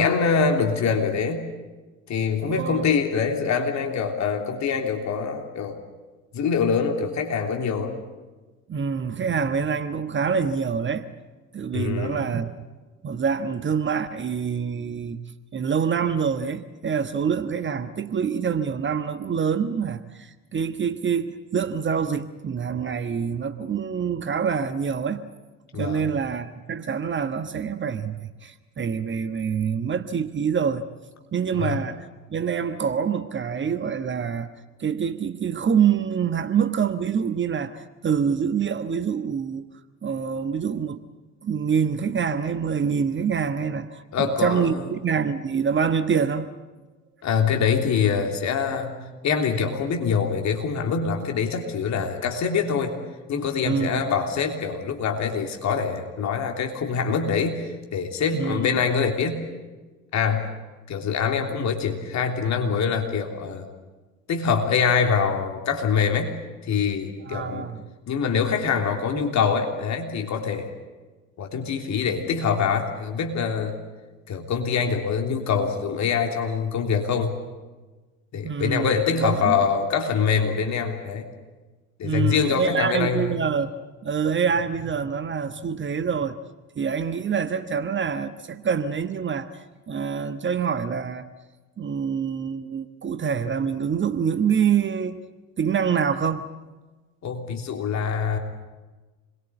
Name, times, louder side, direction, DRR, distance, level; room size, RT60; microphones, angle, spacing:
voice 1, 0.0-1.4 2.1-5.8 6.3-7.9 11.7-12.2 25.7-26.1 31.5-31.8 44.1-44.8 47.2-48.9 49.2-52.9 53.3-59.4 60.1-60.5 60.9-63.7 64.3-66.4 66.6-67.7 68.1-70.7 71.4-73.8 74.3-77.3 78.3-81.2 82.0-83.3 97.2-98.4, left 6 dB, 45° left, 4 dB, 3.4 m, -24 dB
voice 2, 2.4-2.9 8.7-11.1 11.5-12.5 13.0-15.2 15.5-25.2 25.7-30.9 31.3-34.5 34.8-39.6 40.0-41.0 41.4-46.5 53.6-54.0 58.3-58.8 67.2-67.8 78.4-78.9 79.2-79.6 82.0-83.7 84.0-86.4 86.7-91.3 91.8-95.2 95.6-96.5, right 7 dB, 30° right, 10 dB, 1.3 m, -26 dB
27.5 x 22.5 x 8.3 m, 1.2 s
figure-of-eight pair, 55°, 39 cm